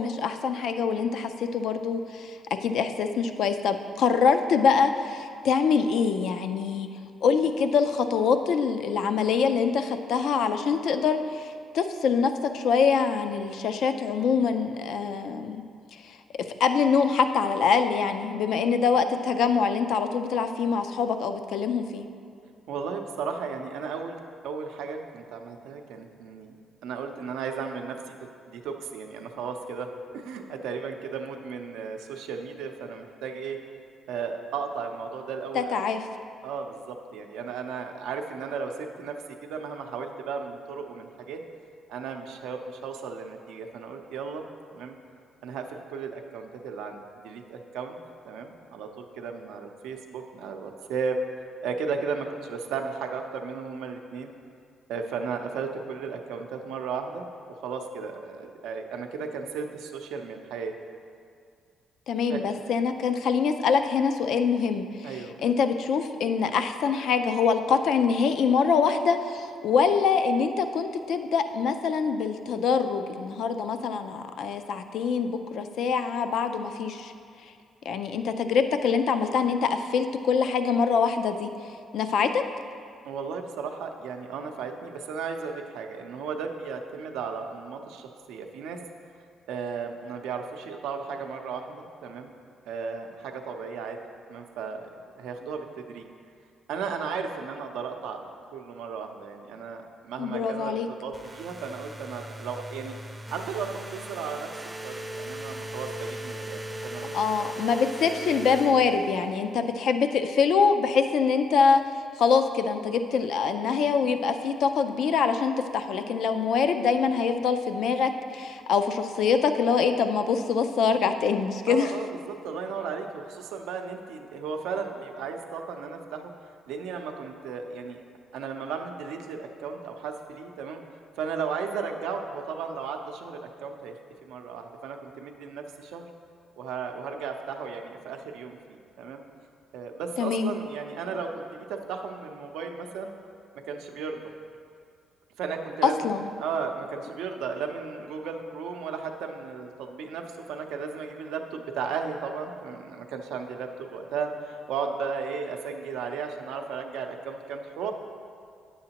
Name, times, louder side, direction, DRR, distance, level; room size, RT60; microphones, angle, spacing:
voice 1, 0.0-2.4 2.6-6.9 7.2-15.6 16.1-16.2 16.6-22.0 35.5-36.0 62.1-65.1 65.4-77.1 77.9-81.5 81.9-82.4 100.2-100.9 107.1-111.8 112.2-122.0 140.2-140.5 145.8-146.3, left 6 dB, 75° left, 8 dB, 0.4 m, -24 dB
voice 2, 22.7-28.2 28.5-29.9 30.1-33.6 34.1-35.8 36.4-41.4 41.9-44.4 44.7-45.0 45.4-48.0 48.2-51.2 51.6-54.3 54.9-57.2 57.6-60.7 62.3-62.5 65.0-65.3 83.0-88.8 89.5-92.3 92.7-94.0 94.3-96.1 96.7-103.0 103.3-104.5 104.8-107.5 121.7-126.3 126.7-128.0 128.3-130.8 131.2-134.0 134.2-136.1 136.6-139.2 139.7-143.1 143.7-144.2 145.4-146.1 146.4-157.9, right 5 dB, 90° right, 4 dB, 0.5 m, -35 dB
sound 1, 101.1-109.5, right 1 dB, 15° right, 0.5 m, -39 dB
9.6 x 7.0 x 2.9 m, 2.3 s
cardioid pair, 90°, 0 cm